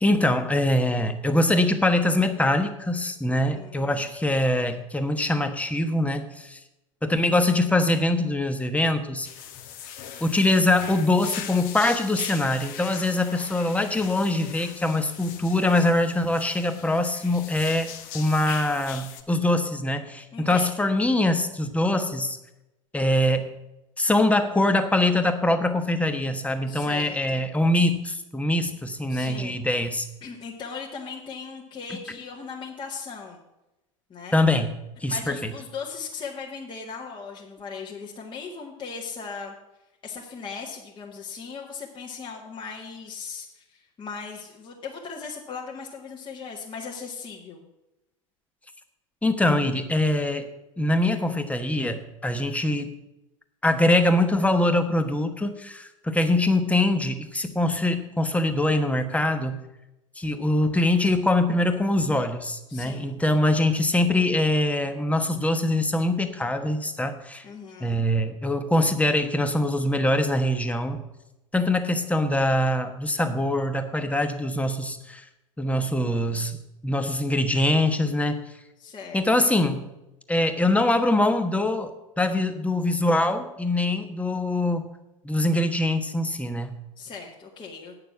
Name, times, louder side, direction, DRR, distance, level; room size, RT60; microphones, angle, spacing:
voice 1, 0.0-6.6 7.0-9.3 10.2-22.4 22.9-23.5 24.0-30.1 34.3-34.7 35.0-35.5 49.2-50.5 50.8-52.9 53.6-59.6 60.2-67.4 67.8-71.0 71.5-75.2 75.6-76.6 76.8-78.4 79.1-79.8 80.3-81.9 82.2-84.9 85.2-86.8, left 1 dB, 10° left, 8 dB, 1.2 m, -23 dB
voice 2, 3.5-4.0 20.3-20.8 26.7-27.4 29.1-29.6 30.2-33.4 34.1-34.4 35.1-39.5 40.0-47.7 62.7-63.2 67.4-68.1 78.8-79.5 87.0-88.0, left 5 dB, 30° left, -2 dB, 1.8 m, -38 dB
sound 1, 9.2-19.2, left 9 dB, 55° left, 1.2 m, -40 dB
9.2 x 6.8 x 7.2 m, 0.94 s
hypercardioid pair, 85°, 17 cm